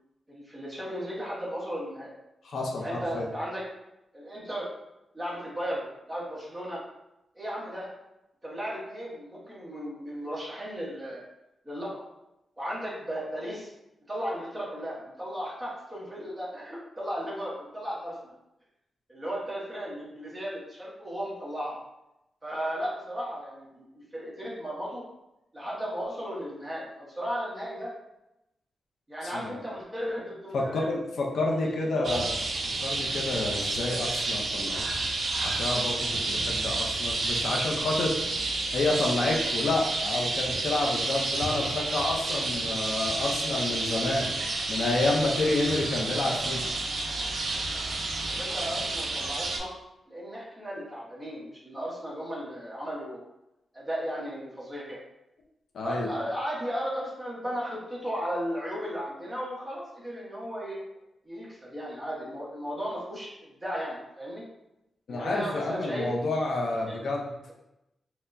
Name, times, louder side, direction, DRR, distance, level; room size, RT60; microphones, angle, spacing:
voice 1, 0.3-2.1 2.8-3.6 4.1-4.7 5.1-6.8 7.3-7.9 8.4-11.2 11.6-12.0 12.6-13.7 14.1-18.3 19.1-21.8 22.4-25.0 25.5-27.9 29.1-30.9 31.5-32.2 46.2-46.8 48.3-49.7 50.1-53.2 53.7-55.0 55.8-60.8 61.3-64.4 65.1-66.1 66.7-67.0, equal, 15° right, -6 dB, 1.0 m, -35 dB
voice 2, 2.4-3.3 29.2-29.6 30.5-32.3 32.8-34.8 35.4-38.2 38.7-44.3 44.7-46.6 55.7-56.1 65.1-67.3, left 2 dB, 70° left, -1 dB, 0.5 m, -29 dB
sound 1, 32.0-49.6, right 2 dB, 55° right, 0.5 m, -30 dB
4.3 x 2.1 x 2.5 m, 0.91 s
wide cardioid pair, 145°, 0 cm